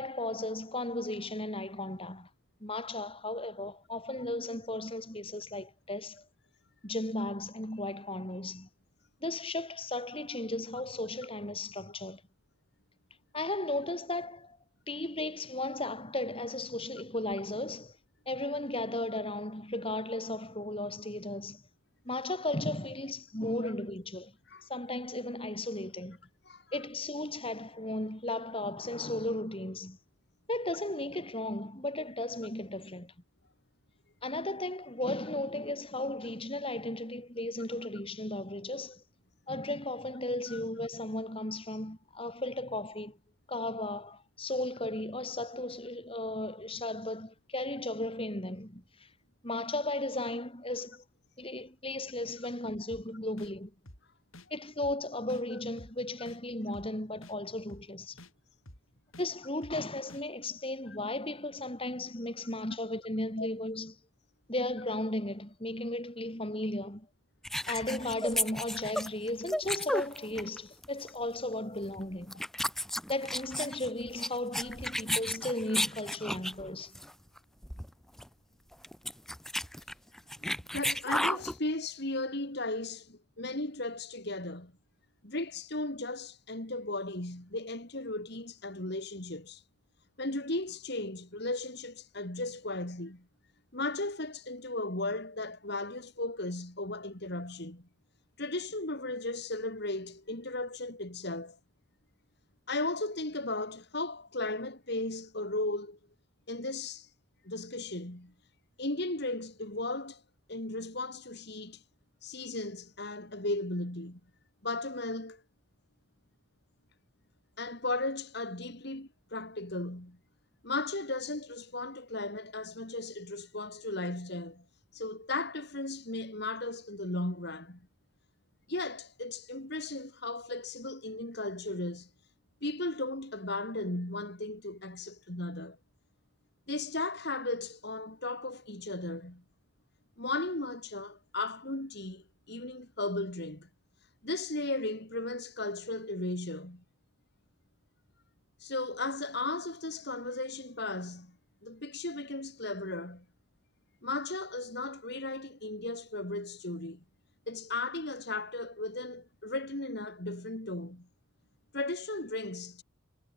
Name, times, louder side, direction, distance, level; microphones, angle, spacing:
voice 1, 0.0-2.3 2.6-6.2 6.8-8.7 9.2-12.2 13.3-14.6 14.9-17.9 18.3-21.6 22.0-24.3 24.6-26.2 26.7-30.0 30.5-33.1 34.2-39.0 39.5-43.2 43.5-49.1 49.4-51.0 51.4-53.7 54.5-58.2 59.2-63.9 64.5-67.1 67.7-72.4 73.1-77.0, left 1 dB, 25° left, 4.9 m, -35 dB
sound 1, 52.9-53.0 53.4-53.5 53.9-54.0 54.3-54.5 54.8-54.9 55.3-55.4 55.8-55.9 56.3-56.4 56.7-56.9 57.2-57.3 57.7-57.8 58.2-58.3 58.7-58.8 59.1-59.3 59.6-59.7 60.1-60.2, left 1 dB, 90° left, 6.7 m, -50 dB
sound 2, 67.4-70.6 70.8-71.1 71.8-72.0 72.3-76.6 76.9-77.1 77.4-77.5 77.6-77.9 78.2-78.3 78.7-81.6, equal, ahead, 2.5 m, -33 dB
voice 2, 80.4-84.7 85.2-89.6 90.2-93.2 93.7-97.8 98.4-101.6 102.7-106.0 106.5-107.1 107.4-108.3 108.8-110.2 110.5-111.8 112.2-114.2 114.6-115.4 117.6-120.2 120.6-124.6 124.9-127.8 128.7-132.1 132.6-135.8 136.7-139.4 140.2-143.7 144.2-146.8 148.6-151.3 151.6-153.2 154.0-157.0 157.5-161.1 161.7-162.8, left 2 dB, 55° left, 3.6 m, -36 dB
head